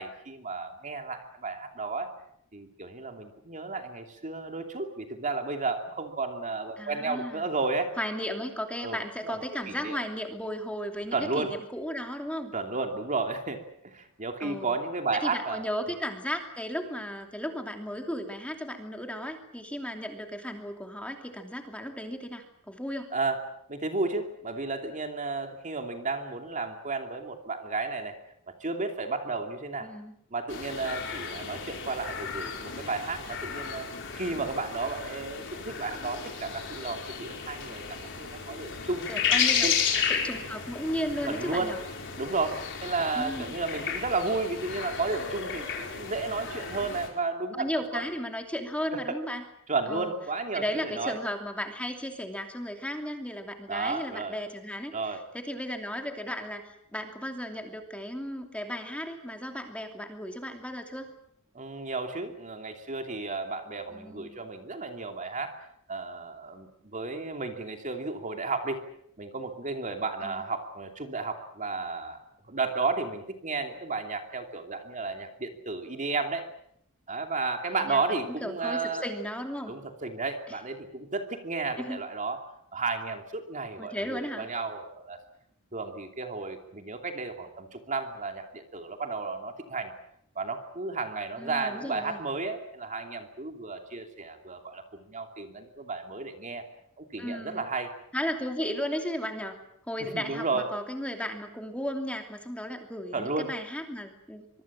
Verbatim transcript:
khi mà nghe lại cái bài hát đó ấy, thì, kiểu như là, mình cũng nhớ lại ngày xưa đôi chút, vì thực ra là bây giờ cũng không còn, ờ, À, quen nhau được nữa rồi ấy. hoài niệm ấy, có cái Ừ, bạn sẽ có cái cảm kỷ giác niệm. hoài niệm bồi hồi với những Chuẩn cái kỷ niệm luôn, cũ đó, đúng không? chuẩn luôn, đúng rồi. Nhiều khi Ừ, có những cái vậy bài thì hát bạn có mà nhớ cái ừm. cảm giác cái lúc mà cái lúc mà bạn mới gửi bài hát cho bạn nữ đó ấy, thì khi mà nhận được cái phản hồi của họ ấy, thì cảm giác của bạn lúc đấy như thế nào? Có vui không? À, mình thấy vui chứ, bởi vì là tự nhiên, ơ, khi mà mình đang muốn làm quen với một bạn gái này này, mà chưa biết phải bắt đầu như thế nào, Ừm. mà tự nhiên, ơ, chỉ là nói chuyện qua lại rồi gửi một cái bài hát mà tự nhiên, ơ, khi mà cái bạn đó bạn ấy cũng thích bài hát đó, thích cả ca sĩ đó, thì tự nhiên hai người cảm giác như nó có điểm chung. Kiểu, coi như là sự trùng hợp ngẫu nhiên luôn ấy Chuẩn chứ bạn luôn, nhỉ? đúng rồi. Thế là, kiểu Ừm. như là, mình cũng rất là vui vì tự nhiên là có điểm chung thì cũng dễ nói chuyện hơn này, và đúng Có thật nhiều cái để mà nói chuyện hơn mà, đúng không bạn? chuẩn Ừ, luôn, quá cái nhiều đấy thứ là để cái nói. trường hợp mà bạn hay chia sẻ nhạc cho người khác nhá, như là bạn gái hay Đó, là bạn rồi, bè chẳng hạn ấy. rồi. Thế thì bây giờ nói về cái đoạn là bạn có bao giờ nhận được cái, ưm, cái bài hát ấy mà do bạn bè của bạn gửi cho bạn bao giờ chưa? Ừm, nhiều chứ. Ng ngày xưa thì, ờ, bạn bè của mình gửi Ừm. cho mình rất là nhiều bài hát. Ờ, với mình thì ngày xưa ví dụ hồi đại học đi, mình có một cái người bạn, à, Ừm. học, ờ, chung đại học và đợt đó thì mình thích nghe những cái bài nhạc theo kiểu dạng như là nhạc điện tử E-D-M đấy. Đấy, và cái À, bạn nhạc đó nó thì cũng, kiểu, cũng, hơi sập a sình đó, đúng không? đúng, sập sình đấy, bạn ấy thì cũng rất thích nghe cái thể loại đó, hai anh em suốt ngày, Ôi, gọi là, thế luôn gửi á cho hả? nhau, gọi là, thường thì cái hồi mình nhớ cách đây là khoảng tầm chục năm là nhạc điện tử nó bắt đầu là nó thịnh hành, và nó cứ hàng ngày nó Ừm, ra đúng những bài rồi. hát mới ấy, thế là hai anh em cứ vừa chia sẻ vừa, gọi là, cùng nhau tìm ra những cái bài mới để nghe, cũng kỷ niệm rất Ừm, là hay. khá là thú vị luôn đấy chứ nhỉ bạn nhỉ? Hồi đại Đúng học mà rồi. có cái người bạn mà cùng gu âm nhạc mà xong đó lại gửi Chuẩn những cái bài luôn. hát mà, ừm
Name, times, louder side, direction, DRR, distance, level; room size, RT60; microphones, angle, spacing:
voice 1, 0.0-2.1 2.5-7.9 8.8-9.0 9.2-10.0 11.1-11.5 12.5-15.7 23.1-23.4 23.7-28.1 28.6-29.9 30.3-33.9 34.1-39.1 39.6-39.7 41.2-41.7 42.2-47.7 47.9-48.0 48.9-49.0 49.7-51.2 53.7-54.4 54.9-55.2 61.5-65.5 65.9-68.8 69.2-72.2 72.5-76.5 77.1-79.1 79.6-82.4 82.7-85.2 85.7-89.9 90.4-96.6 97.0-97.9 100.1-100.7 103.1-103.5, right 3 dB, 35° right, 5 dB, 2.8 m, -33 dB
voice 2, 6.8-7.5 8.0-12.5 14.4-14.8 15.2-23.1 29.8-30.1 39.1-39.7 39.9-41.8 43.1-43.5 47.5-49.4 49.9-50.1 50.5-61.1 63.9-64.4 70.2-70.4 77.8-79.7 80.5-80.6 81.8-82.0 83.8-84.5 91.4-92.2 97.2-97.7 98.1-99.6 99.9-104.6, equal, 5° left, 4 dB, 2.9 m, -35 dB
sound 1, 30.5-47.1, left 6 dB, 55° left, 5.2 m, -33 dB
25.0 x 23.5 x 7.4 m, 0.71 s
head